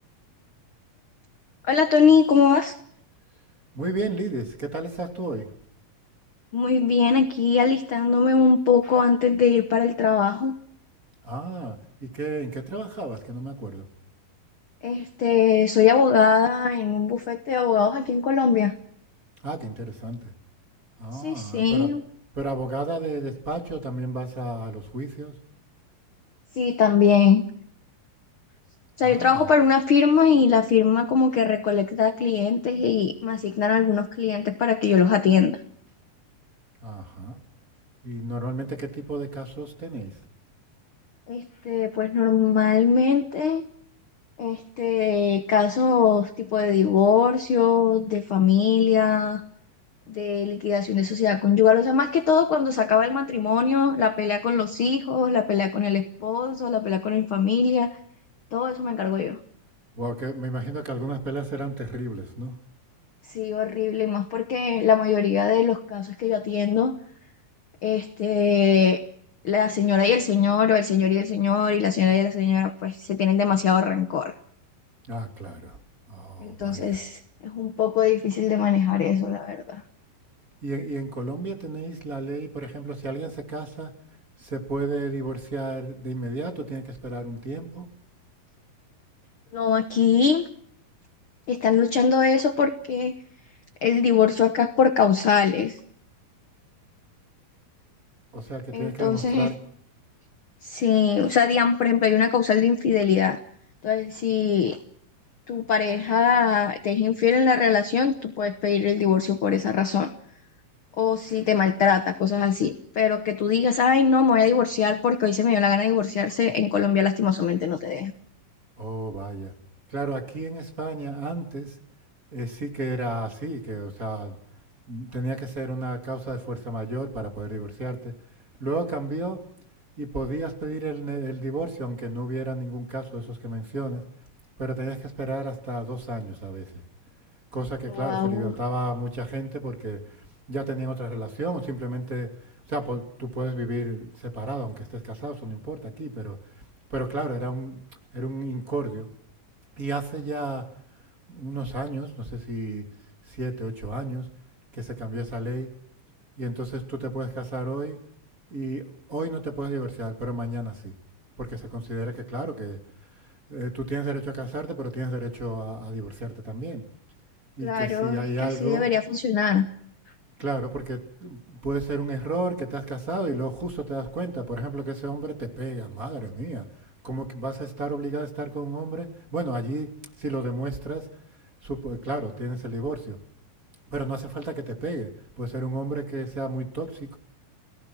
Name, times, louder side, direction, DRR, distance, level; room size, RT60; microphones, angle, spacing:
voice 1, 1.7-2.7 6.5-10.5 14.8-18.7 21.2-22.0 26.6-27.4 29.0-35.6 41.3-43.6 44.4-49.4 50.1-58.0 58.5-59.4 63.3-67.0 67.8-69.0 69.4-74.3 76.4-79.8 89.5-90.4 91.5-93.1 93.8-95.8 98.7-99.5 100.6-103.4 103.8-104.8 105.5-110.1 111.0-118.1 137.9-138.5 167.6-169.7, left 7 dB, 60° left, 10 dB, 1.4 m, -21 dB
voice 2, 3.7-5.5 11.2-13.9 19.4-20.3 21.0-21.9 22.3-25.3 29.0-29.5 36.8-37.4 38.0-40.2 60.0-62.5 75.1-75.8 76.1-77.0 80.6-83.9 84.4-87.9 98.3-99.6 103.0-103.1 118.8-119.5 119.9-121.8 122.3-124.4 124.9-128.1 128.6-129.4 130.0-134.0 134.6-136.8 137.5-142.4 142.7-146.6 146.9-147.8 148.1-149.1 149.8-150.7 151.3-152.9 153.3-154.3 154.7-155.7 156.4-158.0 158.5-160.9 161.4-162.8 163.5-166.8 167.6-168.9 170.4-176.7 177.0-181.1 181.6-183.2 183.9-187.2, right 2 dB, 25° right, 4 dB, 3.0 m, -32 dB
29.5 x 18.5 x 6.2 m, 0.66 s
omnidirectional pair, 4.0 m